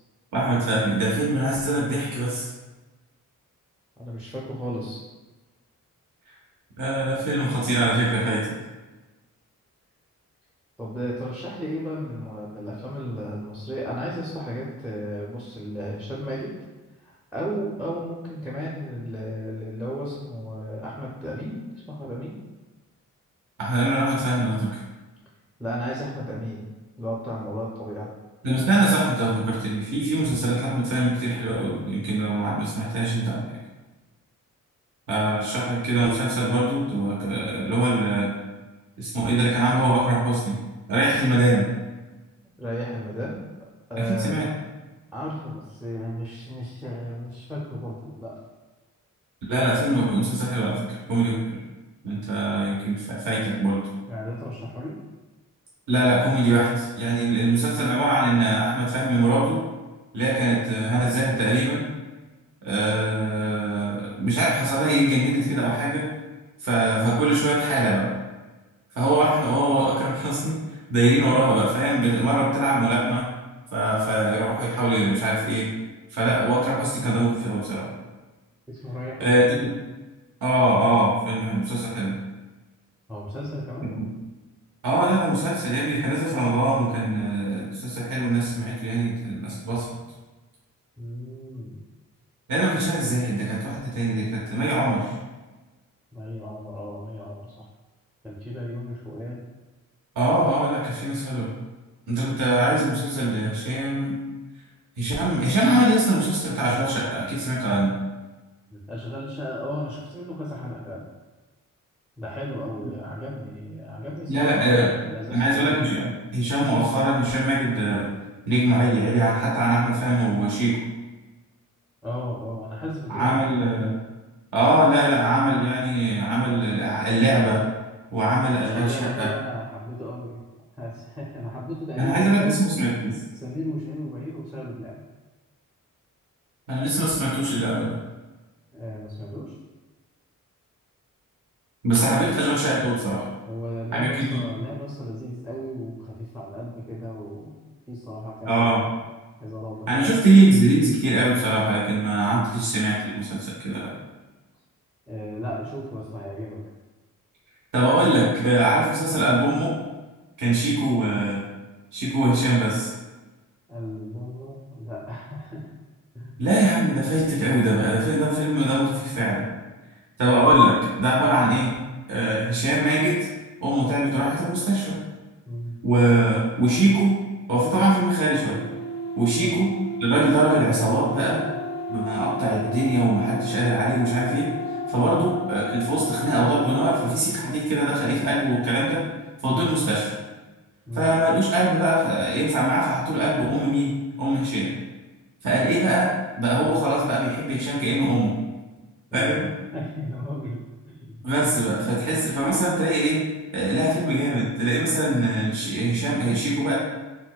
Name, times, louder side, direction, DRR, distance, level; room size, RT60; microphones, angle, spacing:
voice 1, 0.3-2.5 6.8-8.5 23.6-24.8 28.4-33.6 35.1-38.3 39.0-40.6 40.9-41.7 44.0-44.5 49.5-51.6 52.0-53.8 55.9-59.6 60.1-61.9 62.6-66.1 66.6-68.1 68.9-70.6 70.9-73.3 73.7-75.7 76.1-77.9 79.2-79.7 80.4-82.2 84.0-84.1 84.8-89.8 92.5-95.1 100.2-101.5 102.1-104.2 105.0-107.9 114.3-114.9 115.3-118.1 118.5-120.8 123.1-124.0 124.5-127.6 128.1-129.3 132.0-133.2 136.7-138.0 141.8-143.2 143.9-144.4 148.4-148.8 149.9-153.9 157.7-159.7 160.4-161.4 161.9-162.9 166.4-169.5 170.2-173.2 173.6-175.0 175.8-177.2 177.5-178.6 179.2-179.7 180.0-181.4 181.9-184.5 184.9-189.0 189.4-190.1 190.9-194.8 195.4-196.1 196.4-198.4 199.1-199.5 201.2-203.2 203.5-206.7, right 1 dB, 70° right, -5 dB, 0.8 m, -22 dB
voice 2, 4.0-5.0 10.8-16.5 17.0-22.3 25.6-26.6 27.0-28.1 42.6-44.4 45.1-48.3 54.1-55.0 78.7-79.6 83.1-83.9 91.0-91.8 96.1-97.7 98.2-99.4 108.7-111.1 112.2-115.7 122.0-123.5 128.3-130.4 130.8-132.6 133.3-135.0 138.7-139.6 142.0-142.4 143.5-147.5 147.9-148.9 149.4-150.3 152.3-152.5 155.1-156.6 163.7-165.7 166.1-166.4 175.5-175.8 179.4-179.6 184.9-185.1 189.5-189.7 190.9-191.1 199.1-200.6 200.9-201.2, equal, 5° right, -5 dB, 0.4 m, -34 dB
sound 1, 178.0-187.1, left 1 dB, 35° right, 0.7 m, -31 dB
4.1 x 2.1 x 2.2 m, 1.2 s
wide cardioid pair, 115°, 32 cm